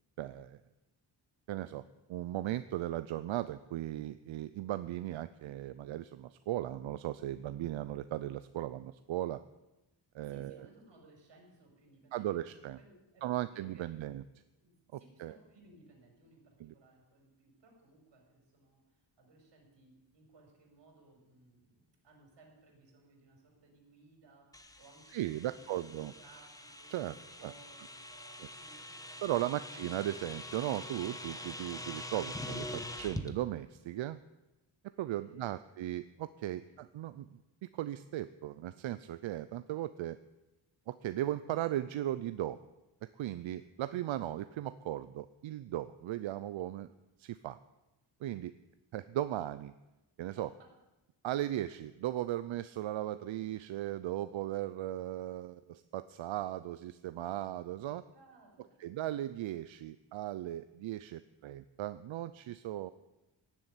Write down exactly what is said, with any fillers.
Cioè, che ne so, un momento della giornata in cui i i bambini anche magari sono a scuola, non lo so se i bambini hanno l'età della scuola, vanno a scuola, Sì, sì, ehm quando sono adolescenti sono più indipendenti. Adolescenti, Poi sono ecco, anche ovviamente indipendenti. sì, Okay. sono più indipendenti, uno in Quindi particolare ancora di più, però comunque anche se sono adolescenti in qualche modo, mhmm, hanno sempre bisogno di una sorta di guida o anche di Sì, consigli d'accordo. pratici su Certo, certo, cose. sì. Quindi questa Però la cosa mattina ad esempio, no, tu ti ti ti ti ritrovi nelle faccende domestiche e proprio darti okay, a no mhmm, piccoli step, nel senso che tante volte, okay, devo imparare il giro di do e quindi la prima no il primo accordo, il do, vediamo come si fa. Quindi, eh, domani, che ne so, alle dieci dopo aver messo la lavatrice, dopo aver spazzato, sistemato, so Ah. okay, dalle dieci alle dieci e trenta non ci so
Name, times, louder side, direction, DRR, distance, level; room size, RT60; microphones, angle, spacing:
voice 1, 0.2-0.6 1.5-9.4 10.1-10.6 12.1-12.8 13.2-14.2 15.2-15.3 16.6-16.7 25.1-26.1 26.9-27.1 27.4-27.5 28.4-28.5 29.2-34.2 35.0-37.4 37.7-40.2 40.9-42.6 43.2-46.9 47.2-47.6 48.2-48.5 48.9-49.7 50.2-50.5 51.2-58.0 58.8-62.9, right 13 dB, 90° right, 13 dB, 0.7 m, -37 dB
voice 2, 10.2-13.9 14.5-29.8 35.0-35.6 36.6-36.8 43.4-43.7 50.3-50.7 57.7-58.8, right 2 dB, 65° right, 1 dB, 5.8 m, -61 dB
sound 1, 24.5-33.3, left 1 dB, 10° left, 1.1 m, -44 dB
17.0 x 7.6 x 9.9 m, 1.0 s
wide cardioid pair, 155°, 45 cm